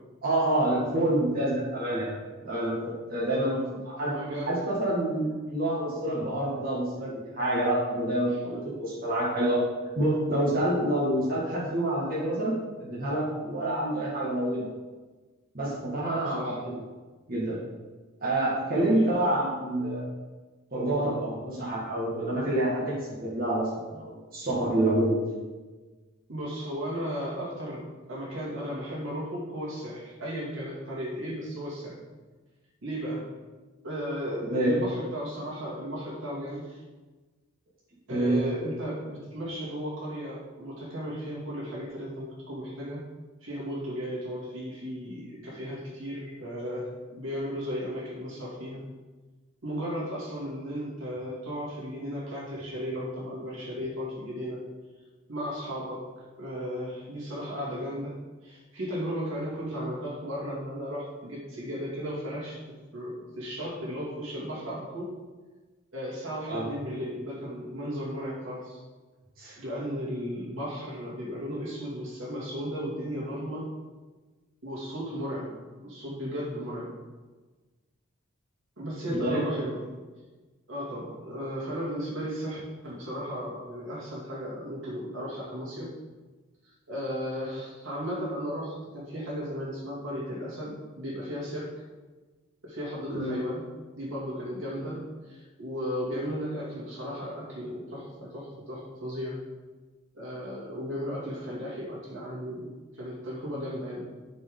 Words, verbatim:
اه اه لا فوق الممتازه بامانه يعني، بامانه كنت دايما بف... عارف عارف مثلا اللي هو عنصرك بارض ده، بصرك بحاجه، لا هم دايما حاولتهم وصلت معاك حلوه. ب- لو سالت لو سالت حد فيهم على خدمه مثلا اديتها لك ولا عنده اي حاجه اللي هو جدا. بس فصراحه انا بصراحة. حبيته جدا. آه كلمني بقى عن خروجاتك او فسحك او الاماكن اللي حبيت تسافر لها مثلا، او السفر في العموم. بص، هو أنا أكتر مكان أنا بحب أروحه هو الساحل، أيا كانت قرية إيه، بس هو الساحل. ليه بقى؟ آه ليه؟ البحر بتاعه الصراحة، البحر بتاعه جامد. مم. آه أنت بتتمشى جوه قرية متكامل فيها كل الحاجات اللي أنت ممكن تكون محتاجها. فيها مول تجاري تقعد فيه، في كافيهات كتير، آه بيعملوا زي أماكن نسهر فيها. مجرد أصلا إن أنت تقعد في الجنينة بتاعة الشاليه، لو أنت مأجر شاليه تقعد في الجنينة مع أصحابك، آه دي صراحة قاعدة جامدة. في تجربة كمان كنت عملتها في مرة، إن أنا رحت جبت سجادة كده وفرشت في في الشط اللي هو في وش البحر على طول، آه، الساعة واحدة اه اتنين بالليل، وده كان منظر مرعب خالص. لأن البحر بيبقى لونه أسود والسماء سودة والدنيا ضلمة، والصوت مرعب، الصوت بجد مرعب. بس هي ده تجربة يبقى حلوة يعني. اه طبعا. آه فأنا بالنسبة لي الساحل بصراحة يعني أحسن حاجة ممكن أروحها كمصيف. آه عامة أنا رحت، كان في حاجة زمان اسمها قرية الأسد، بيبقى فيها سيرك، فيها حديقة مم. حيوان، دي برضو كانت جامدة. وبيعملوا هناك أكل، بصراحة أكل تحفة تحفة تحفة فظيع. آه وبيعملوا أكل فلاحي وأكل عادي، وكانت تجربة جامدة يعني.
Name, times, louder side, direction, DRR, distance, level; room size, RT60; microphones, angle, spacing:
voice 1, 0.2-2.1 2.4-4.2 4.5-9.6 10.0-14.7 15.5-16.7 17.3-17.6 18.2-20.1 20.7-25.2 34.5-34.8 38.1-38.5 66.5-66.7 69.4-69.6 79.1-79.5 93.1-93.4, right 1 dB, 45° right, -7 dB, 1.9 m, -27 dB
voice 2, 4.0-4.6 16.3-16.6 18.7-19.1 26.3-32.0 32.8-33.3 33.8-36.8 38.1-43.0 43.4-48.8 49.6-54.7 55.3-56.1 56.4-58.2 58.4-62.6 62.9-65.2 65.9-68.8 69.6-73.7 74.6-75.5 75.8-76.9 78.8-79.9 80.7-85.9 86.9-91.7 92.6-93.6 94.0-99.4 100.1-104.0, equal, 75° right, -5 dB, 2.5 m, -35 dB
12.5 x 4.6 x 3.8 m, 1.3 s
head